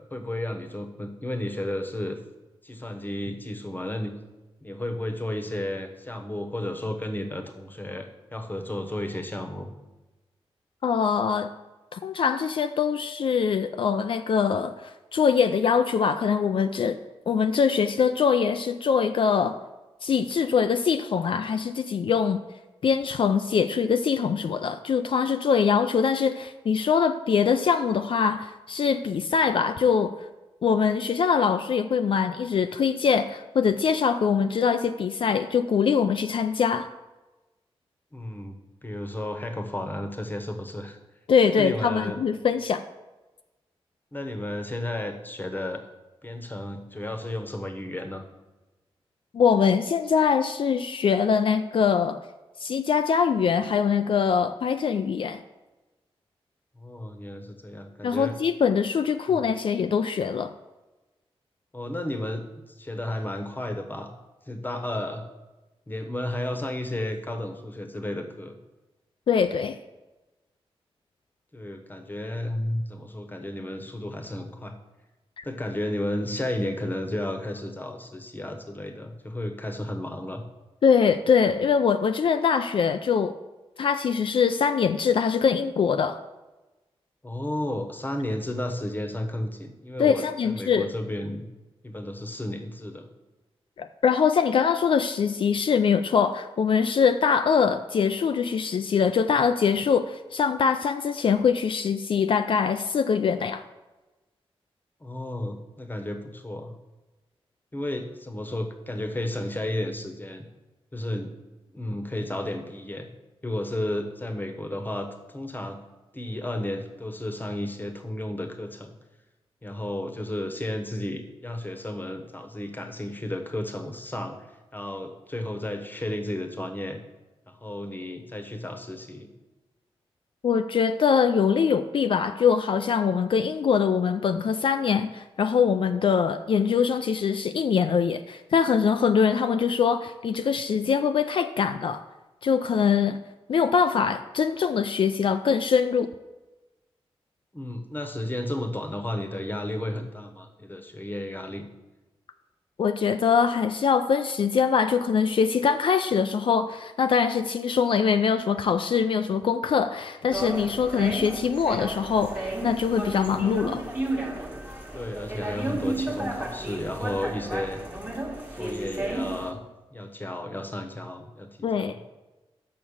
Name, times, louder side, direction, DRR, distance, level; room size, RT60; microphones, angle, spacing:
voice 1, 0.1-2.2 2.6-4.1 4.6-9.7 38.1-41.0 41.6-42.2 44.1-45.8 46.2-48.2 56.8-58.4 59.3-59.5 61.7-62.5 62.8-64.1 64.5-65.2 65.9-68.6 71.5-74.8 75.4-80.4 87.2-91.5 91.8-93.1 105.0-106.7 107.7-110.5 110.9-111.3 111.7-113.1 113.4-115.8 116.1-118.9 119.6-124.4 124.7-127.0 127.5-129.3 147.5-151.7 164.9-167.8 168.5-169.6 169.9-171.5 171.7-171.9, left 1 dB, 20° left, 6 dB, 1.0 m, -33 dB
voice 2, 10.8-11.5 11.9-17.0 17.3-19.6 20.0-22.4 22.8-30.1 30.6-36.9 41.3-42.8 49.3-52.2 52.6-55.4 58.0-60.5 69.3-69.8 75.4-75.5 80.8-83.3 83.8-86.2 90.0-90.9 93.8-103.6 130.4-142.0 142.4-143.2 143.5-146.1 152.8-163.9 171.6-172.0, left 6 dB, 60° left, 8 dB, 0.4 m, -23 dB
sound 1, 160.3-169.5, right 1 dB, 15° right, 1.3 m, -33 dB
6.3 x 5.9 x 7.1 m, 1.1 s
wide cardioid pair, 105°, 10 cm